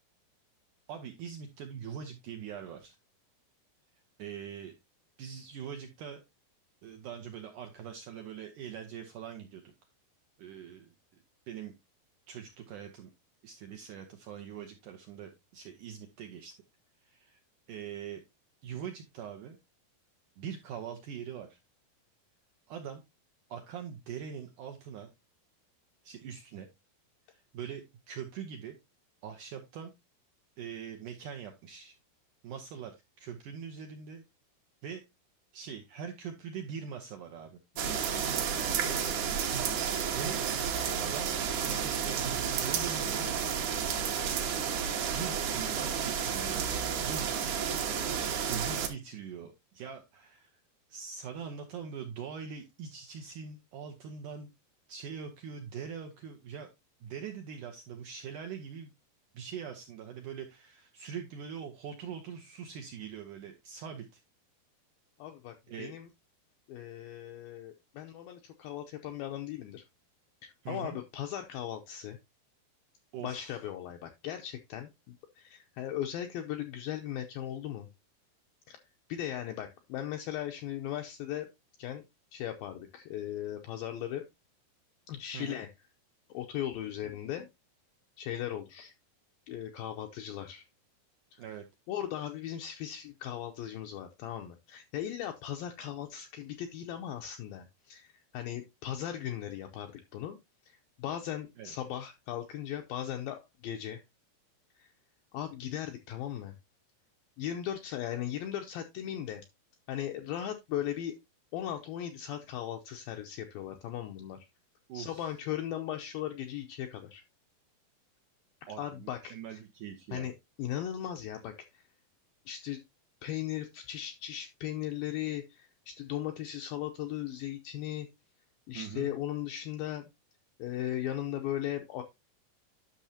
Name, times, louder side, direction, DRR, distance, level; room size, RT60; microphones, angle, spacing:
voice 1, 0.9-3.0 4.2-4.7 5.2-6.2 6.8-9.7 10.4-11.2 11.5-11.7 12.3-13.1 13.4-16.5 17.0-17.4 17.7-18.2 18.6-19.6 20.4-21.6 22.7-23.0 23.5-25.1 26.0-26.7 27.5-28.8 29.2-29.9 30.6-32.0 32.4-34.2 34.8-35.0 35.5-37.6 40.1-40.4 41.0-41.3 41.6-43.3 45.1-46.7 47.1-47.3 48.2-50.5 50.9-54.5 54.9-56.7 57.0-58.9 59.3-64.2 65.7-65.9 70.6-71.0 73.1-73.6 85.3-85.6 91.4-91.6 101.6-101.7 114.9-115.3 118.7-120.3 128.7-129.1, right 7 dB, 80° right, 4 dB, 1.8 m, -42 dB
voice 2, 37.8-38.6 46.8-47.1 47.5-47.8 65.2-66.1 66.7-69.8 70.4-72.2 73.2-77.9 78.7-78.8 79.1-81.5 81.8-82.0 82.3-84.2 85.1-85.7 86.3-87.5 88.2-88.9 89.5-90.6 91.3-91.5 91.9-100.4 100.6-104.0 104.8-104.9 105.3-106.5 107.4-109.5 109.9-111.2 111.5-114.5 114.9-117.2 118.8-119.6 120.1-120.3 120.6-121.8 122.5-122.8 123.2-128.1 128.7-130.1 130.6-132.0, left 11 dB, 80° left, 4 dB, 2.1 m, -38 dB
sound 1, 37.8-48.9, right 7 dB, 65° right, 2.1 m, -31 dB
10.5 x 6.3 x 2.8 m, 0.21 s
omnidirectional pair, 4.8 m